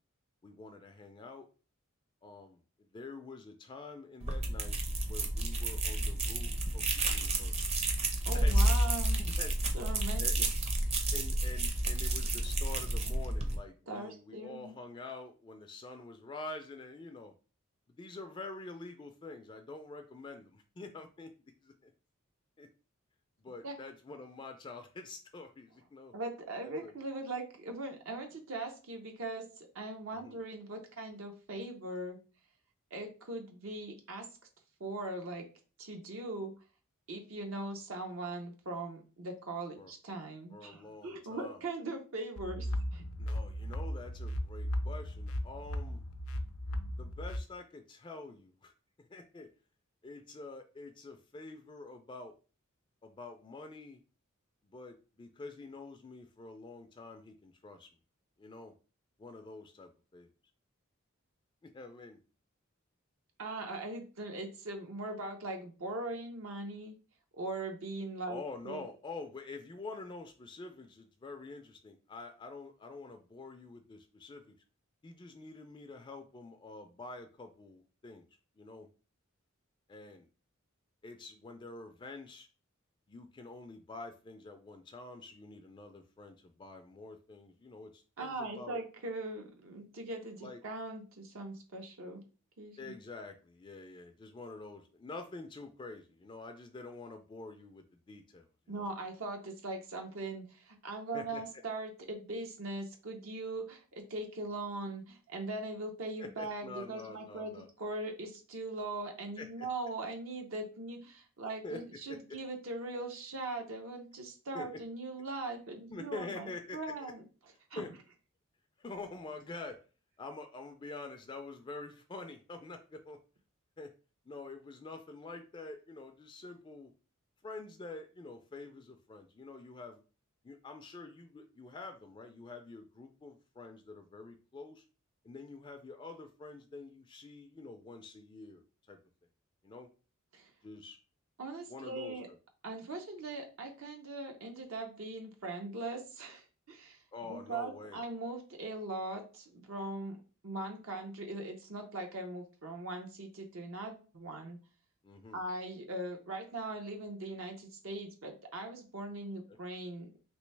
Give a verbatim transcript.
We wanted to hang out. Um, there was a time in that night where we were on the roof of the university. Oh That, wow. that, So that, that, romantic. and and and it was the start of the morning. Like we Stars we all theory. hung out when the sun was rising, and you know, these are very illegal things. I don't recommend them. You know what I mean? These, but Yeah. that's one of my childhood stories. You know, But I that's a actually would like I wa- I wanted to ask you because I'm mhm. wondering what kind of favor it could be asked for, like to do if you know someone from the for college time. for a long What time. kind of favors? No, you know that's a great question. Um, the best I could tell you, it's a it's a favor about about money, but because he knows me for a long time, he can trust me. You know, one of those type of favors. You know what I mean? Uh, I, it's uh, more about like borrowing money or being like, Oh uh, no. Oh, but if you want to know specifics, it's very interesting. I I don't I don't want to bore you with the specifics. He just needed me to help him uh buy a couple things, you know, and it's when there are events, you can only buy things at one time, so you need another friend to buy more things. You know, it's things ah, it's about like uh, to get a like discount to some special occasion. exactly, yeah, yeah, just one of those. Nothing too crazy, you know. I just didn't want to bore you with the details, you No, know. I thought it's like something, I'm gonna start a business. Could you uh, take a loan and then I will pay you back No, because no, my no, credit no. score is too low. And you know, I need that new, like, I should give it a real shot. I want to start a new life and you're my friend. Oh my god. I'm i I'm gonna be honest. That was very funny. I'm not gonna. No, it was nothing like that. You know, just simple friends that you know favors of friends. You know, you have. You, I'm sure you you have them, right? You have your group of friends that are very close, and then you have your other friends. Then you see, you know, once a year type of thing. You know, just one of those Honestly, type. unfortunately, I kind of ended up being friendless Oh no because way. I moved a lot from one country. I- It's not like I moved from one city to another one. Mm-hmm. I uh, right now I live in the United States, but I was born in Okay. Ukraine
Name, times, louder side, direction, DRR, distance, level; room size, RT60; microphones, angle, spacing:
voice 1, 0.4-1.5 2.2-2.6 2.9-4.8 5.1-7.7 8.3-8.7 9.2-9.6 10.2-10.3 11.1-17.3 18.0-21.3 21.6-21.9 22.6-22.7 23.4-26.1 26.8-27.0 30.1-30.4 39.8-39.9 40.5-41.6 43.2-46.0 46.9-48.7 49.0-49.5 50.0-52.4 53.0-54.0 54.6-57.9 58.4-58.7 59.2-60.3 61.6-62.2 68.3-74.5 75.0-78.2 78.6-78.9 79.9-80.3 81.0-82.5 83.1-88.8 90.4-90.6 92.8-98.9 101.1-101.4 106.2-107.7 109.4-109.7 111.6-111.8 112.1-112.4 114.5-114.8 115.9-116.9 117.7-117.9 118.8-119.8 120.2-123.2 123.8-123.9 124.3-126.9 127.4-130.0 130.4-134.8 135.2-139.0 139.6-139.9 140.6-141.0 141.7-142.2 147.1-148.0 155.0-155.4, left 3 dB, 25° left, 7 dB, 0.3 m, -47 dB
sound 1, 4.2-13.6, right 1 dB, 30° right, 0.6 m, -31 dB
voice 2, 8.2-9.2 9.7-10.5 13.9-14.7 23.6-23.7 26.1-32.2 32.9-34.3 34.8-35.4 35.8-36.5 37.1-43.0 63.4-66.9 67.4-68.9 88.2-92.2 92.6-92.9 98.7-117.2 117.7-117.9 140.3-140.5 141.4-142.3 142.6-150.2 150.4-154.6 155.3-160.2, right 2 dB, 70° right, 3 dB, 0.7 m, -40 dB
sound 2, 42.4-47.4, equal, 85° left, 0.5 m, -36 dB
3.0 x 3.0 x 3.3 m, 0.35 s
head